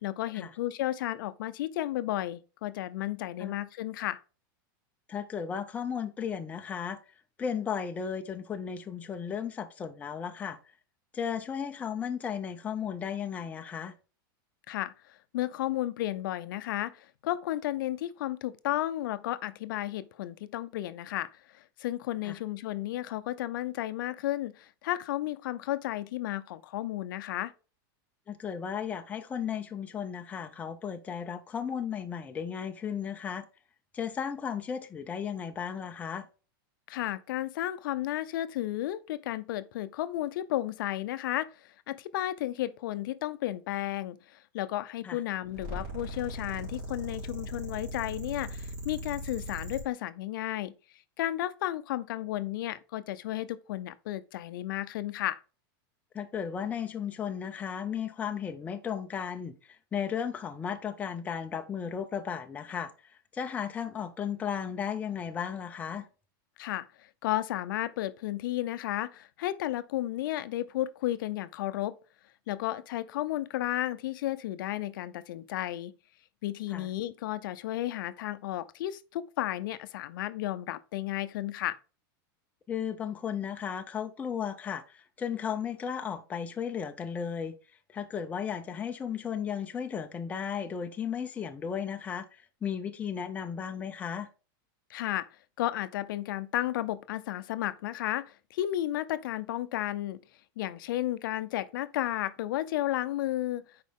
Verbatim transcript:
แล้วก็เห็นค่ะผู้เชี่ยวชาญออกมาชี้แจงบ่อยๆก็จะมั่นใจได้มากขึ้นค่ะ ถ้าเกิดว่าข้อมูลเปลี่ยนนะคะเปลี่ยนบ่อยเลยจนคนในชุมชนเริ่มสับสนแล้วล่ะค่ะจะช่วยให้เขามั่นใจในข้อมูลได้ยังไงอะคะค่ะเมื่อข้อมูลเปลี่ยนบ่อยนะคะก็ควรจะเน้นที่ความถูกต้องแล้วก็อธิบายเหตุผลที่ต้องเปลี่ยนนะคะซึ่งคนในค่ะชุมชนเนี่ยเขาก็จะมั่นใจมากขึ้นถ้าเขามีความเข้าใจที่มาของข้อมูลนะคะ ถ้าเกิดว่าอยากให้คนในชุมชนนะคะเขาเปิดใจรับข้อมูลใหม่ๆได้ง่ายขึ้นนะคะจะสร้างความเชื่อถือได้ยังไงบ้างล่ะคะค่ะการสร้างความน่าเชื่อถือด้วยการเปิดเผยข้อมูลที่โปร่งใสนะคะอธิบายถึงเหตุผลที่ต้องเปลี่ยนแปลงแล้วก็ให้ค่ะผู้นำหรือว่าผู้เชี่ยวชาญที่คนในชุมชนไว้ใจเนี่ยมีการสื่อสารด้วยภาษาง่ายๆการรับฟังความกังวลเนี่ยก็จะช่วยให้ทุกคนนะเปิดใจได้มากขึ้นค่ะ ถ้าเกิดว่าในชุมชนนะคะมีความเห็นไม่ตรงกันในเรื่องของมาตรการการรับมือโรคระบาดนะคะจะหาทางออกกลางๆได้ยังไงบ้างล่ะคะค่ะก็สามารถเปิดพื้นที่นะคะให้แต่ละกลุ่มเนี่ยได้พูดคุยกันอย่างเคารพแล้วก็ใช้ข้อมูลกลางที่เชื่อถือได้ในการตัดสินใจวิธีค่ะ นี้ก็จะช่วยให้หาทางออกที่ทุกฝ่ายเนี่ยสามารถยอมรับได้ง่ายขึ้นค่ะ คือบางคนนะคะเขากลัวค่ะจนเขาไม่กล้าออกไปช่วยเหลือกันเลยถ้าเกิดว่าอยากจะให้ชุมชนยังช่วยเหลือกันได้โดยที่ไม่เสี่ยงด้วยนะคะมีวิธีแนะนำบ้างไหมคะค่ะก็อาจจะเป็นการตั้งระบบอาสาสมัครนะคะที่มีมาตรการป้องกันอย่างเช่นการแจกหน้ากากหรือว่าเจลล้างมือ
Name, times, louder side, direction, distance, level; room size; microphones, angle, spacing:
voice 1, 0.0-4.2 14.7-14.9 15.3-27.5 36.9-50.7 51.2-55.4 66.6-72.0 72.5-75.9 76.4-81.8 94.9-95.3 95.6-100.2 100.6-103.6, left 14 dB, 65° left, 0.5 m, -33 dB
voice 2, 5.1-7.0 7.4-10.6 11.1-13.9 22.2-22.4 28.3-33.4 33.9-36.2 45.0-45.2 56.1-66.1 76.7-76.9 82.7-87.5 87.9-94.3, left 7 dB, 15° left, 0.4 m, -35 dB
sound 1, 45.5-49.8, equal, 50° right, 3.8 m, -39 dB
6.3 x 4.7 x 3.5 m
supercardioid pair, 155°, 12 cm